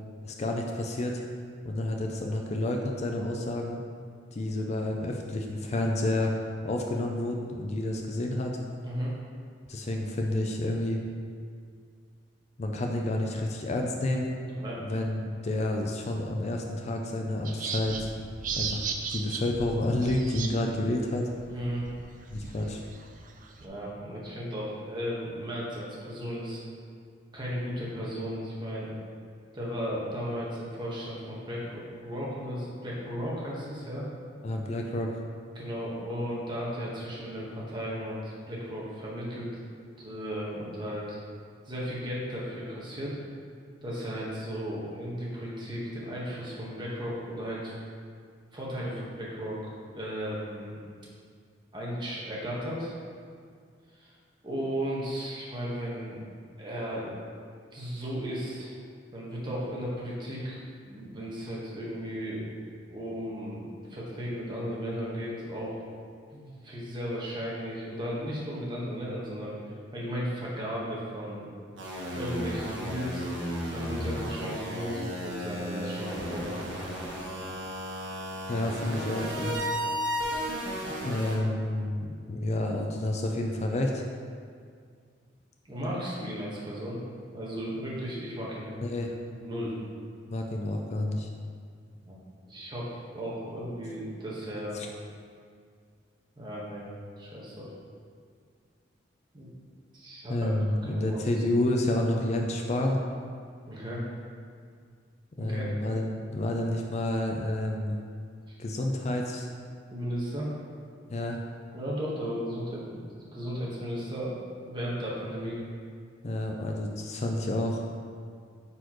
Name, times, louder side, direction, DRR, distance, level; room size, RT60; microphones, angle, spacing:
voice 1, 0.3-1.2 1.6-3.8 4.3-6.4 6.6-8.6 9.7-11.0 12.6-14.3 14.8-18.1 18.5-21.3 22.3-22.8 34.4-35.2 78.5-79.7 81.0-84.0 88.8-89.1 90.3-91.3 94.7-94.9 100.3-103.0 105.4-108.0 108.6-109.5 111.1-111.4 116.2-117.8, left 1 dB, 35° left, 2 dB, 0.4 m, -29 dB
voice 2, 8.8-9.1 14.6-14.8 21.5-21.8 23.6-26.6 27.3-28.9 29.5-34.0 35.5-39.5 40.0-41.2 41.6-43.2 43.8-47.7 48.5-50.8 51.7-52.9 54.0-54.1 54.4-56.2 56.6-57.1 57.7-58.8 59.1-62.5 62.9-65.8 66.3-69.6 69.9-71.5 72.1-73.2 73.7-76.6 85.7-87.0 87.3-88.9 89.3-89.8 92.0-92.1 92.5-94.8 96.4-96.9 97.2-97.7 99.3-99.5 99.9-100.5 100.8-101.2 103.7-104.0 105.4-105.7 108.5-108.7 109.9-110.5 111.7-113.0 113.3-114.4 114.7-115.6, equal, 25° right, -6 dB, 1.3 m, -35 dB
sound 1, 17.4-20.5 20.9-21.0 21.3-23.7, right 5 dB, 45° right, 0.5 m, -36 dB
sound 2, 71.8-81.4, equal, 90° right, 1.3 m, -34 dB
9.2 x 4.3 x 3.0 m, 2.1 s
head